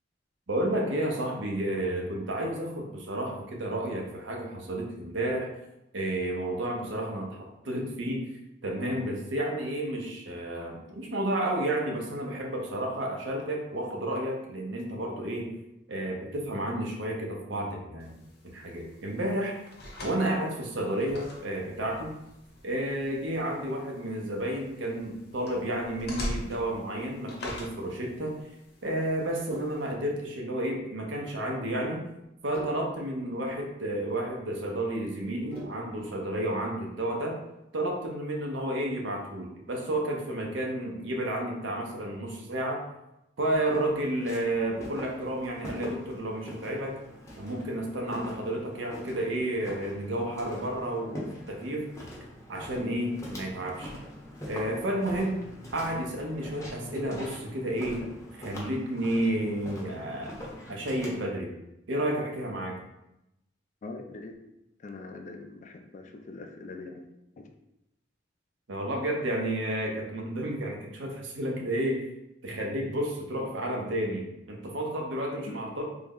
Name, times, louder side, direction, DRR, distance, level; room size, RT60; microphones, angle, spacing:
voice 1, 0.5-5.5 5.9-8.3 8.6-15.5 15.9-18.1 18.5-19.5 20.0-22.2 22.6-28.4 28.8-32.0 32.4-37.4 37.7-42.8 43.4-47.0 47.4-51.9 52.5-53.9 54.5-55.4 55.7-58.1 58.4-60.4 60.7-61.5 61.9-62.8 68.7-72.1 72.4-75.8, right 1 dB, 75° right, 0 dB, 0.7 m, -31 dB
sound 1, 18.0-29.9, left 1 dB, 55° left, 0.8 m, -44 dB
Sink (filling or washing), 26.9-36.1, right 2 dB, 55° right, 1.4 m, -49 dB
Walk footsteps, 43.5-61.2, equal, 15° left, 0.7 m, -43 dB
voice 2, 63.8-64.4 64.8-67.1 67.4-67.5 75.4-75.7, left 3 dB, 40° left, 5 dB, 0.3 m, -42 dB
3.4 x 2.1 x 3.6 m, 0.88 s
head